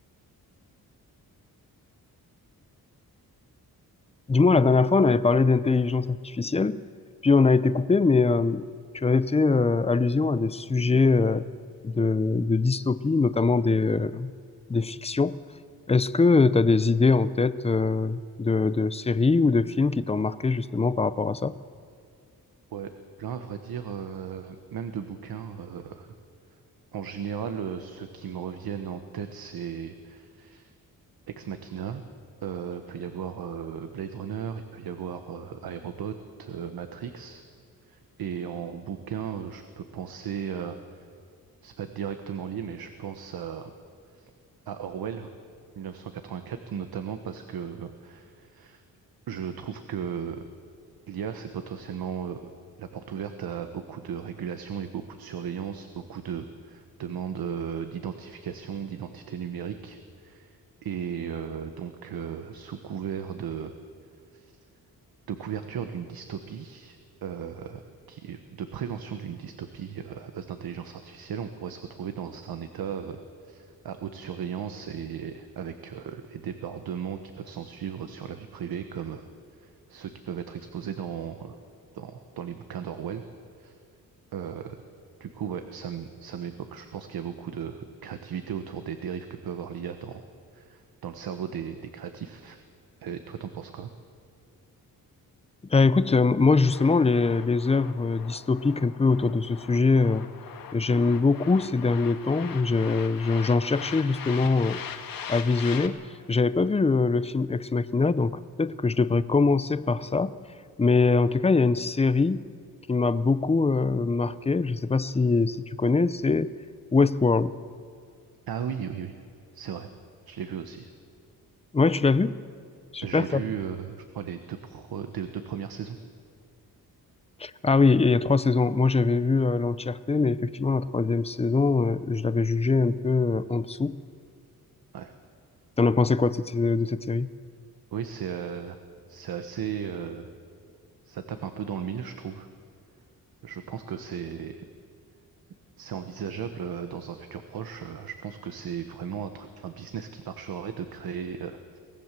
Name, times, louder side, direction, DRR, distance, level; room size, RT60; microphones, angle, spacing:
voice 1, 4.3-6.8 7.2-8.6 8.9-11.4 11.8-14.3 14.7-15.4 15.9-21.6 95.7-100.3 100.7-104.8 105.3-106.0 106.3-110.3 110.8-112.4 112.9-116.5 116.9-117.5 121.7-122.4 122.9-123.4 127.4-134.0 135.8-137.3, left 4 dB, 15° left, 15 dB, 0.6 m, -23 dB
voice 2, 23.2-26.1 26.9-30.7 31.3-32.0 32.4-37.4 37.9-41.1 41.6-43.7 44.1-44.3 44.6-45.3 45.7-48.8 49.3-50.4 51.1-52.4 52.8-63.8 64.3-64.6 65.3-79.3 79.6-81.6 81.9-83.2 83.6-83.7 84.3-84.8 85.2-90.2 90.5-92.6 93.0-93.9 118.5-119.2 119.5-119.9 120.3-120.9 123.0-126.0 134.9-135.1 137.9-138.8 139.1-140.3 141.0-142.5 143.4-144.6 145.8-151.8, right 8 dB, 75° right, 8 dB, 1.3 m, -36 dB
sound 1, 96.5-105.9, left 7 dB, 65° left, 1.6 m, -41 dB
24.0 x 18.5 x 7.5 m, 2.2 s
wide cardioid pair, 125°, 37 cm